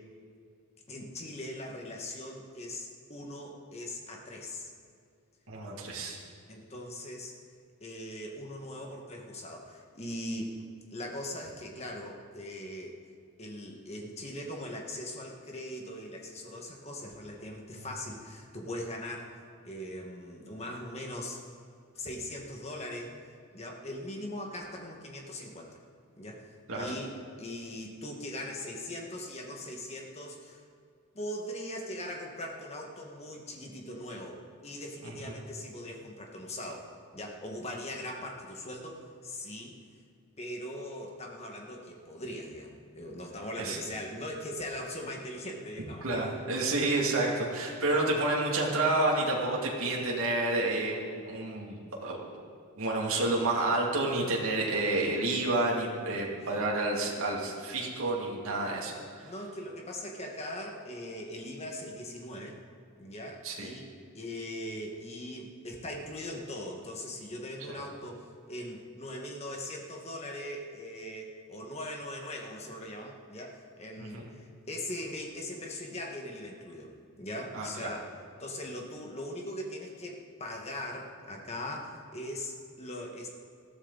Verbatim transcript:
en Chile la relación es uno es a tres. uno a tres. Entonces, eh, uno nuevo por tres usados. Y la cosa es que, claro, eh, el, en Chile como el acceso al crédito y el acceso a todas esas cosas es relativamente fácil. Tú puedes ganar eh, más o menos seiscientos dólares. ¿Ya? El mínimo acá está como quinientos cincuenta. ¿Ya? Y, y tú que ganes seiscientos y ya con seiscientos podrías llegar a comprarte un auto muy chiquitito nuevo y definitivamente sí podrías comprarte un usado. ¿Ya? ¿Ocuparía gran parte de tu sueldo? Sí, pero estamos hablando de que podrías, digamos. No estamos hablando de que sea, no es que sea la opción más inteligente, digamos. Claro, sí, exacto. Pero no te ponen muchas trabas ni tampoco te piden tener eh, un, uh, bueno, un sueldo más alto, ni tener eh, el I V A, ni eh, pagar al, al fisco, ni nada de eso. No, es que lo que pasa es que acá eh, el I V A es el diecinueve, ¿ya? Sí. Eh, y está incluido en todo. Entonces, si yo te vendo un auto en nueve mil novecientos dólares eh, o novecientos noventa y nueve, como nosotros lo llamamos, ¿ya? En, uh-huh. ese, ese precio ya tiene el I V A incluido, ¿ya? Ah, o sea, claro. Entonces, lo, tú, lo único que tienes que pagar acá es, lo, es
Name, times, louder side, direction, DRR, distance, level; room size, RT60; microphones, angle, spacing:
voice 1, 0.9-4.7 5.7-5.8 6.5-7.3 7.8-10.5 10.9-13.0 13.4-21.4 21.9-23.1 23.5-25.7 26.2-30.6 31.1-39.8 40.4-46.1 59.2-62.6 63.0-78.1 78.4-83.3, left 1 dB, 30° left, 1 dB, 1.8 m, -40 dB
voice 2, 5.5-6.2 26.7-26.9 35.0-35.3 43.6-43.8 46.0-52.2 52.8-59.3 63.4-63.7 67.7-67.8 74.0-74.3 77.5-77.9, right 2 dB, 65° right, -3 dB, 2.6 m, -30 dB
20.5 x 14.5 x 4.1 m, 2.3 s
head